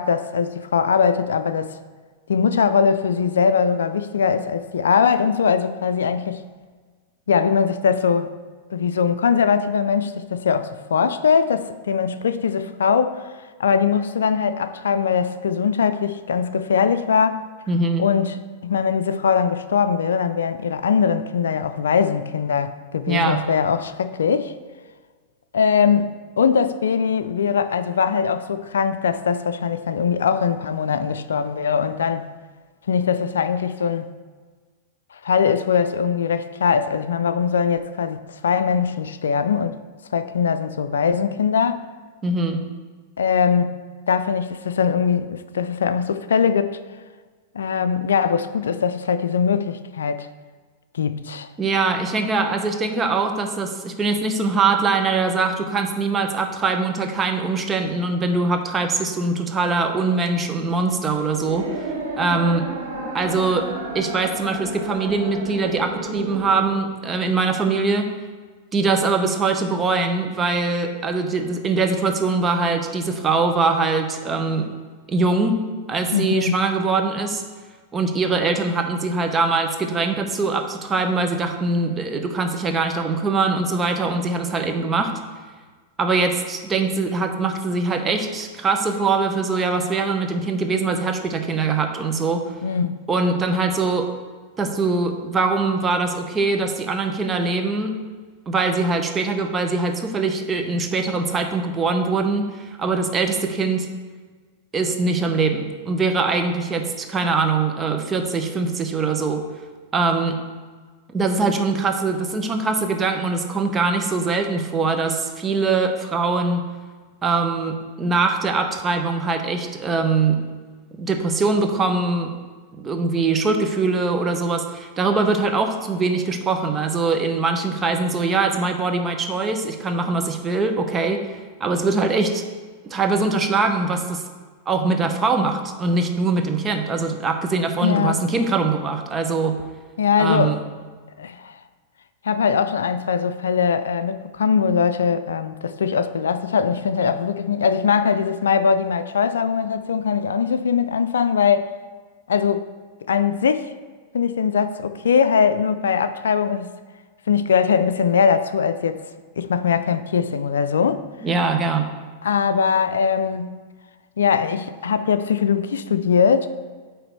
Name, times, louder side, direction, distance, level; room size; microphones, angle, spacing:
voice 1, 0.0-1.8 2.3-6.4 7.3-8.3 8.7-13.3 13.6-17.5 18.0-18.4 18.6-24.5 25.5-32.3 32.9-34.1 35.2-39.8 40.1-41.9 43.2-43.7 44.1-46.8 47.5-50.3 50.9-51.5 76.1-76.6 92.6-92.9 137.8-138.3 140.0-140.6 141.2-141.6 142.2-151.7 152.3-152.7 153.1-153.7 154.1-156.7 157.3-159.0 159.4-161.1 162.2-163.6 164.2-166.5, left 6 dB, 85° left, 0.3 m, -21 dB
voice 2, 17.7-18.0 23.1-23.4 42.2-42.6 51.6-62.7 63.1-63.6 63.9-68.1 68.7-74.7 75.1-75.6 75.9-77.4 77.9-85.1 86.0-92.4 93.1-94.1 94.6-97.9 98.5-103.9 104.7-109.4 109.9-110.4 111.1-116.6 117.2-120.4 121.0-122.3 122.8-131.3 131.6-132.4 132.8-134.2 134.7-139.6 140.2-140.6 161.2-161.9, right 3 dB, 20° right, 0.9 m, -22 dB
sound 1, 60.7-66.6, right 1 dB, 85° right, 2.0 m, -32 dB
8.9 x 3.4 x 4.6 m
hypercardioid pair, 110°, 0 cm